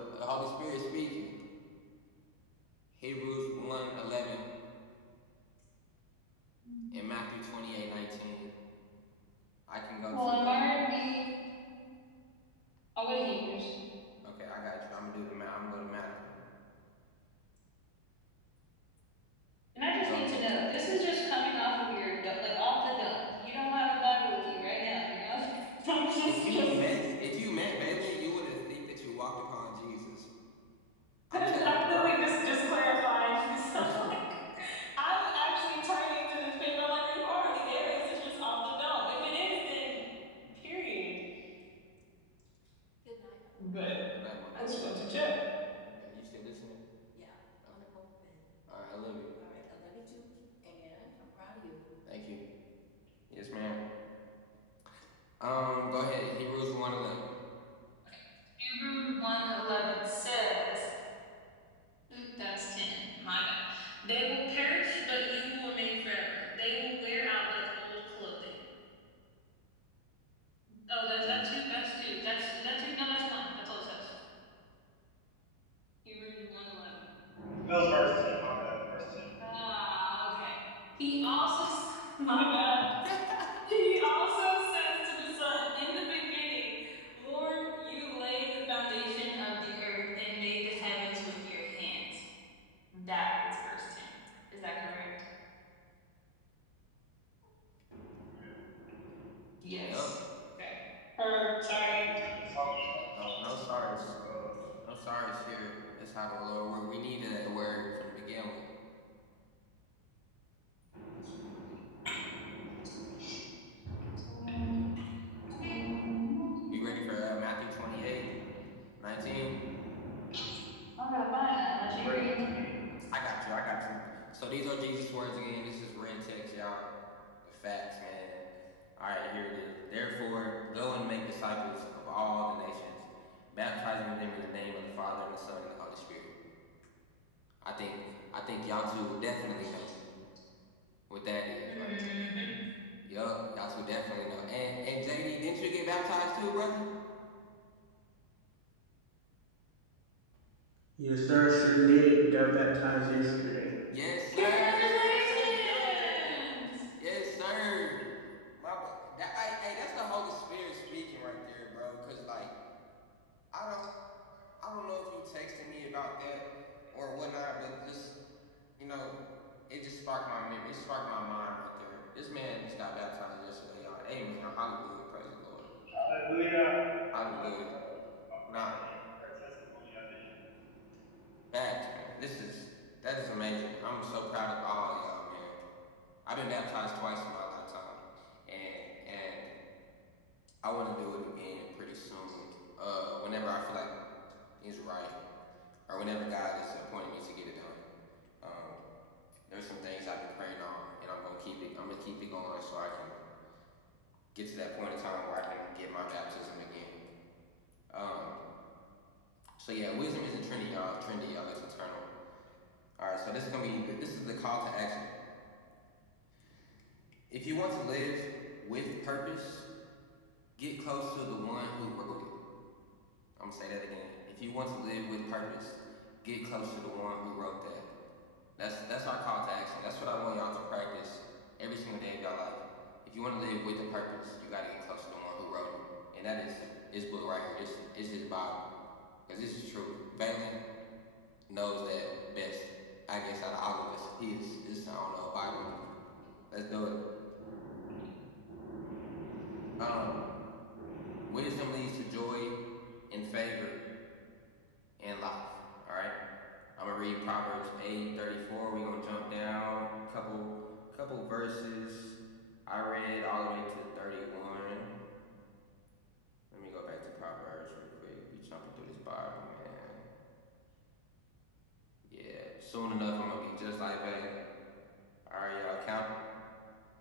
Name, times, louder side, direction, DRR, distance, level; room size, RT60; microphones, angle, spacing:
voice 1, 0.0-1.3 3.0-4.4 6.9-8.5 9.7-10.6 14.2-16.4 20.1-20.5 26.4-30.3 31.3-32.1 33.8-34.2 40.4-40.6 43.1-43.4 44.1-44.6 45.8-46.8 47.2-50.3 50.6-51.8 52.1-52.4 53.3-53.8 54.9-55.1 55.4-57.3 71.2-71.5 83.0-83.6 99.9-100.1 103.1-104.1 104.8-108.6 116.7-118.3 119.0-119.5 123.1-126.9 127.4-128.4 129.0-133.0 133.5-136.3 137.6-138.0 138.3-139.9 141.1-142.1 143.1-146.9 153.9-156.4 157.0-158.1 158.6-162.5 163.5-163.8 164.6-166.4 166.9-168.1 168.8-169.2 169.7-175.7 177.1-177.7 178.5-178.8 181.5-182.7 183.0-185.6 186.2-189.5 190.6-192.5 192.8-193.9 194.6-195.1 195.9-197.8 198.4-198.8 199.5-203.2 204.4-207.0 207.9-208.3 209.6-212.0 213.0-215.1 216.4-216.8 217.3-218.3 218.6-219.6 220.6-222.3 223.4-225.8 226.2-227.9 228.6-231.2 231.6-232.6 233.1-235.8 236.1-238.6 239.3-240.6 241.5-242.7 243.1-245.7 246.5-247.0 249.8-250.2 251.3-252.6 253.1-253.8 255.0-255.4 255.8-256.2 256.8-260.5 260.9-262.1 262.7-264.9 266.5-270.0 272.1-274.4 275.3-276.0, left 3 dB, 75° left, 1 dB, 1.5 m, -39 dB
voice 2, 10.1-11.3 13.0-13.7 19.7-26.7 27.6-27.7 31.3-34.2 34.6-40.0 40.5-41.2 43.6-44.0 44.5-45.3 58.1-58.2 58.6-60.9 62.1-68.6 70.7-74.1 76.1-77.1 79.4-80.6 81.0-82.9 83.7-92.2 92.9-94.0 94.5-95.1 99.6-100.1 100.6-100.7 101.2-102.1 111.2-111.3 112.8-113.0 113.9-114.7 115.6-117.0 120.9-122.5 141.6-142.5 154.4-156.8, equal, 30° left, -8 dB, 1.8 m, -33 dB
voice 3, 77.3-79.6 80.9-81.3 97.9-99.3 102.2-103.5 104.2-105.0 105.8-106.0 110.9-113.4 113.8-114.2 114.5-114.9 115.3-116.1 117.8-118.5 119.1-120.8 121.8-122.9 175.9-176.8 177.3-178.0 178.3-178.9 179.2-181.5 245.4-245.7 246.2-246.3 247.4-248.1 248.5-250.2 250.7-251.4, equal, 20° right, -8 dB, 0.8 m, -38 dB
voice 4, 151.0-153.8, right 4 dB, 65° right, -2 dB, 1.5 m, -26 dB
9.8 x 3.7 x 4.1 m, 2.2 s
omnidirectional pair, 2.3 m